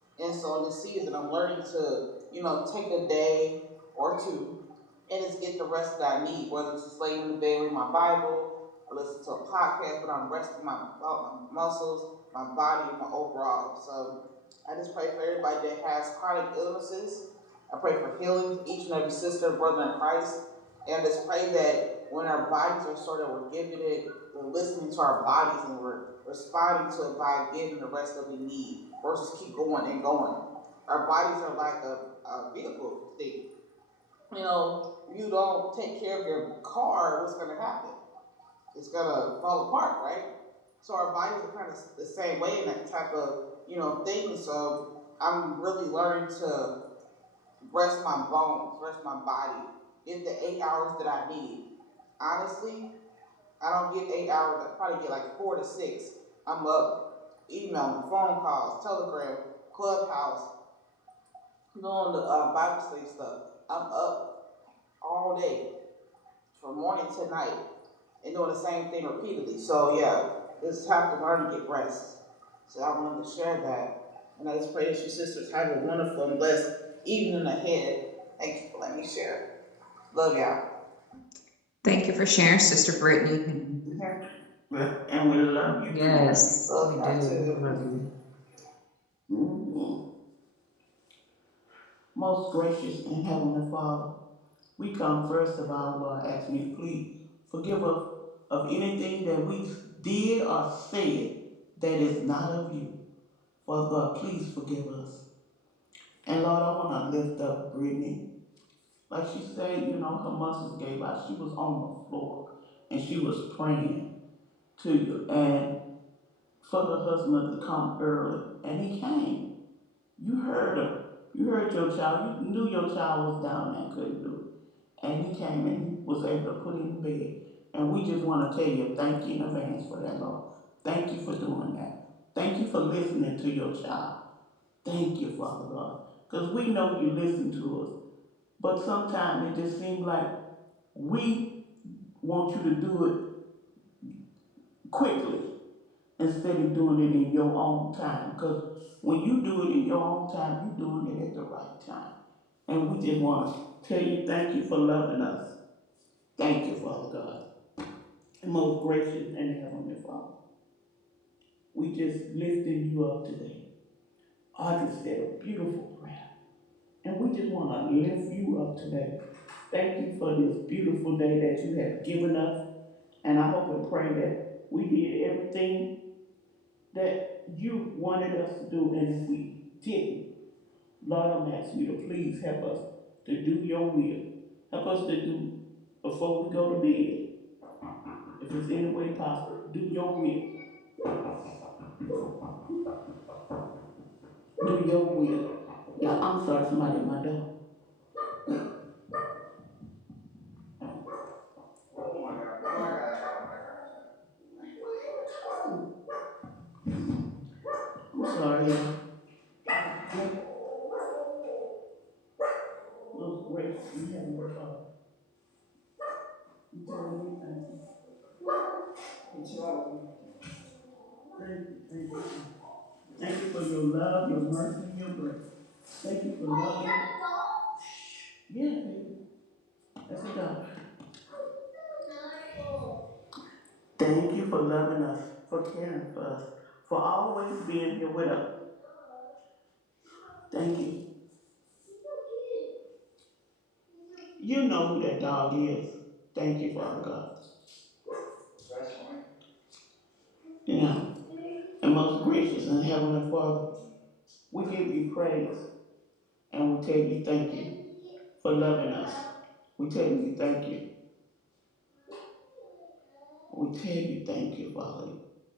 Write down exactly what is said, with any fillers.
And so in this season, I'm learning to, you know, take a day or two and just get the rest that I need, whether it's just laying in the bed, read my Bible, or listen to a podcast, but I'm resting my, my muscles, my body, and my overall. So I just pray for everybody that has chronic illnesses. I pray for healing for each and every sister and brother in Christ. And just pray that when our bodies are sort of, we're giving it, we're listening to our bodies and we're responding to it by getting the rest that we need versus keep going and going. Our bodies are like a, a vehicle thing. You know, you don't take care of your car, what's going to happen? It's going to fall apart, right? So our bodies are kind of the same way in that type of, you know, thing. So I'm really learning to rest my bones, rest my body, get the eight hours that I need. Honestly, I don't get eight hours, I probably get like four to six. I'm up, emailing, phone calls, Telegram, Clubhouse, doing the uh, Bible study stuff. I'm up all day, from morning to night, and doing the same thing repeatedly. So yeah, it's time to learn to get rest. So I wanted to share that. And I just pray that you sisters have a wonderful and blessed evening ahead. Thank you for letting me share. Love y'all. Thank you for sharing, Sister Brittany. And we love you. Yes, love we do. Love you. Mm-hmm. Most gracious and heavenly Father, we come first of all, Lord, asking you to please forgive us of anything that we did or said that is not of you. Father God, please forgive us. And Lord, I want to lift up Brittany. Like she said, you know, her muscles gave out. She was on the floor and she was praying to you. And for her husband to come early, and he came. You heard him. You heard your child. You knew your child was down there and couldn't do it. And he came and he was able to put him in bed. And we just want to tell you thank you in advance for that, Lord. Thank you for doing that. Thank you for listening to your child. Thank you, Father God. Because we know you listen to us. But sometimes it just seems like we want you to do it quickly instead of doing it in your own time. Because when you do it in your own time, you're doing it at the right time. And we just want to tell you thank you for loving us. Thank you, Father God. And most gracious and heavenly Father, we just lifting you up today. Audrey said a beautiful prayer. And we just want to lift you up today. Thank you for this beautiful day that you have given us. And I hope and pray that we did everything that you wanted us to do. And if we didn't, Lord, I'm asking you to please help us to do your will. Help us to do before we go to bed. If it's any way possible, do your will. Do your will. Yeah, I'm sorry, somebody at my door. Oh my God, oh my God, oh my God. I'm sorry. Those grace you have worked on. You tell me thank you. You tell me. Thank you, thank you. Thank you for your love, your mercy, and your grace. Thank you for loving. Yeah, baby. That's a dog. Thank you for loving us, for caring for us, for always being here with us. Thank you. You know who that dog is. Thank you, Father God. That's fine. Yeah. And most gracious and heavenly Father, we give you praise. And we tell you thank you for loving us. We tell you thank you. We tell you thank you, Father.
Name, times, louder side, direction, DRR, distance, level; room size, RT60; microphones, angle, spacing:
voice 1, 0.2-2.0 2.3-3.5 3.9-4.5 5.1-8.5 8.9-12.0 12.3-14.1 14.6-17.2 17.7-20.4 20.8-21.8 22.1-26.0 26.2-30.4 30.9-32.0 32.2-32.9 33.2-33.3 34.3-34.7 35.1-37.9 38.4-38.5 38.7-40.2 40.8-43.3 43.7-44.8 45.2-46.7 47.6-49.6 50.1-51.6 52.2-52.9 53.6-56.1 56.5-56.8 57.5-59.4 59.7-60.4 61.7-63.3 63.7-64.1 65.0-65.6 66.6-67.5 68.2-70.2 70.6-72.1 72.7-73.9 74.4-76.7 77.0-77.9 78.4-79.5 80.1-80.6 81.1-81.2 86.7-87.6, equal, 20° right, -3 dB, 2.4 m, -30 dB
voice 2, 81.8-84.0 84.7-84.9 85.3-88.1, left 3 dB, 55° left, 4 dB, 1.0 m, -25 dB
voice 3, 83.9-84.4 84.7-86.5 87.7-87.9 89.3-90.0 91.7-91.9 92.2-94.1 94.8-97.0 97.5-98.1 98.5-101.3 101.8-102.9 103.7-105.2 106.3-108.2 109.1-112.4 112.9-114.1 114.8-115.7 116.6-119.4 120.2-121.0 121.3-124.4 125.0-127.3 127.7-130.4 130.8-131.9 132.4-134.1 134.8-135.9 136.3-137.9 138.6-140.3 141.0-141.5 141.8-143.2 144.0-144.1 144.9-145.5 146.2-148.6 149.0-152.1 152.7-155.4 156.4-157.4 157.8-157.9 158.4-160.3 161.7-163.6 164.5-165.7 166.0-166.3 167.0-172.6 173.2-174.4 174.7-175.9 176.9-179.5 179.8-180.2 181.0-182.8 183.3-184.2 184.7-185.5 186.0-187.2 187.6-197.4 198.1-198.7 199.1-199.5 199.8-199.9 200.8-204.0 204.5-209.0 209.6-211.8 212.4-214.8 216.0-216.3 216.7-217.9 218.4-222.8 223.1-225.4 225.8-229.2 230.1-230.8 231.3-233.0 233.3-233.6 234.0-239.3 240.0-241.0 241.9-242.8 244.1-245.9 246.3-247.2 247.7-248.3 248.6-249.2 250.4-253.9 254.5-255.6 256.5-258.2 258.4-259.4 259.8-260.8 262.1-262.3 262.5-262.8 263.1-265.1, left 1 dB, 20° left, -5 dB, 2.0 m, -30 dB
13.0 x 10.5 x 2.6 m, 0.97 s
head